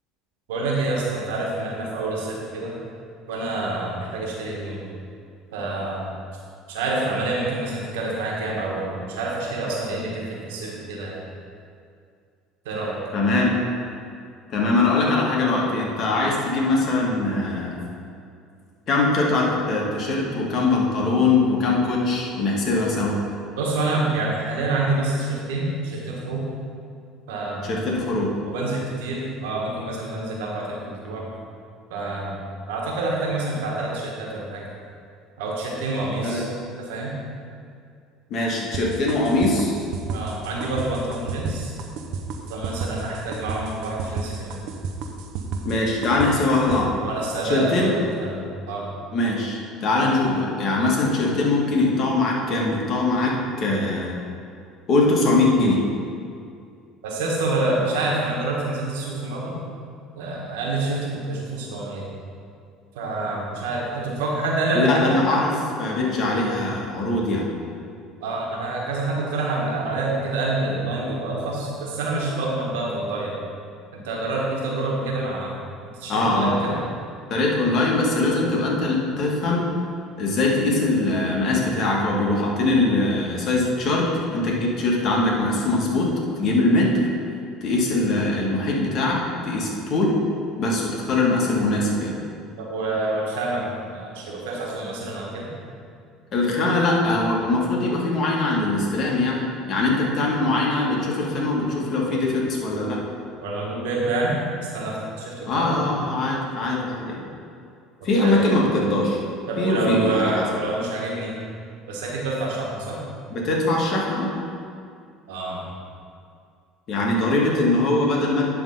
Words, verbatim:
بقول لك ايه يا اسطى، انت عارف ان احنا في اول الصيف وكده، وانا محتاج اشتري هدوم. فمش عارف العمليه ممكن مثلا تكلف معايا كام، او مش عارف اشتري اصلا ايه دنيتي في الصيف وكده يعني. إنت ايه رايك؟ تمام. تمام، انا اقول لك على حاجه دلوقتي. انت عايز تجيب مثلا آه، كام قطعه آه، تيشيرت وكام بنطلون وكام كوتش ونحسبها سوا. بص، انا يعني حاليا عندي بس تيشرتين تيشرتين خروج. ف تيشيرتات خروج. وبنزل كتير، اه ممكن مثلا انزل اربع ايام في الاسبوع. فاعتقد هحتاج مثلا بتاع ثلاث تيشرتات ولا حاجه، او تيشرتين وقميص. تلات. انت فاهم؟ ماشي، تيشيرتين وقميص. اه، وعندي برضو بنطلون جينز، فمثلا هحتاج معاهم واحد جينز كمان. ماشي، تعال نحسبها واحده واحده. ولا السلة تيشيرتين. والكلام ده، اه. ماشي، تعال نشوف بقى. يعني مثلا تيشيرتين ممكن يقطعوا معاك كام؟ يقطعوا معاك آه، قول تسعمية جنيه. بس يا اسطى، ولا مش عارف، انا جربت نزلت السوق في مره. آه، اقل تيشيرت كنت بشوفه ب سبعمية. فمش عارف، كنت بفكر حد قال لي لا، ده انا على. اعرف بيدج عليها عروض يعني. اه، انا كذا حد اقترح على- عليا قبل كده، قال لي الاونلاين بيبقى ارخص، بس انا مش بضمن بقى الاونلاين. انت جربت ليك تجربه قبل كده مع تشتري اه اونلاين اه وكده؟ اشتريت اونلاين، بس لازم تبقى انت اللي تفهم ازاي تقيس المقاس بتاعك. هو بيبقوا حاطين السايز تشارت، انت تجيب تيشيرت عندك مقاسه مظبوط، تجيب المتر، تقيس ال- المحيط بتاعك، تقيس الطول بس، وتختار المقاس المناسب يعني. طب والخامه مش هيبقى فيها خصم مثلا او كده؟ الخامة لا، هو المفروض يبقى في معاينة عند الاستلام. يعني يعني انت بتعمل معاينة، بتشوف الخامة وبتشوف لو في ديفكتس ولا لا. ولا اكون جايبه يعني استنى افتح التيشيرت اه قدامي؟ اه آه، عادي عادي عادي يعني. طب في حلو. اماكن ما بترضاش. طب في وفي ولو بقى على حسب. ولو مش عاجبني، بس اكيد بدفع شحن صح؟ بتدفع الشحن اه. يعني ضريبة ان هو بدل ما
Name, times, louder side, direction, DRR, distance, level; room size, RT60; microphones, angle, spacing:
voice 1, 0.5-2.8 3.3-4.8 5.5-6.0 6.7-11.2 12.6-12.9 23.6-26.4 27.3-27.7 28.4-31.2 31.9-32.4 32.7-34.6 35.4-36.4 36.8-37.1 40.1-41.7 42.5-44.6 46.2-46.3 47.0-48.9 57.0-59.6 60.1-62.1 62.9-65.4 68.2-73.3 74.0-75.5 76.0-76.8 92.6-95.5 103.4-104.4 104.7-105.8 108.0-108.4 109.5-111.3 111.9-113.0 115.3-115.6, right 2 dB, 85° right, -3 dB, 1.5 m, -27 dB
voice 2, 13.1-13.5 14.5-17.8 18.9-23.2 27.6-28.3 36.2-36.4 38.3-39.8 45.6-46.9 47.4-47.9 49.1-54.2 54.9-55.8 64.7-65.5 65.8-67.5 76.1-76.7 77.3-79.7 80.2-87.1 87.6-90.2 90.6-92.1 96.3-99.4 99.7-103.0 105.5-107.2 108.0-109.2 109.6-110.4 113.3-114.3 116.9-118.5, left 2 dB, 50° left, -2 dB, 1.8 m, -22 dB
sound 1, 38.7-46.8, right 5 dB, 65° right, 0.7 m, -31 dB
10.5 x 3.6 x 5.5 m, 2.3 s
hypercardioid pair, 80°, 0 cm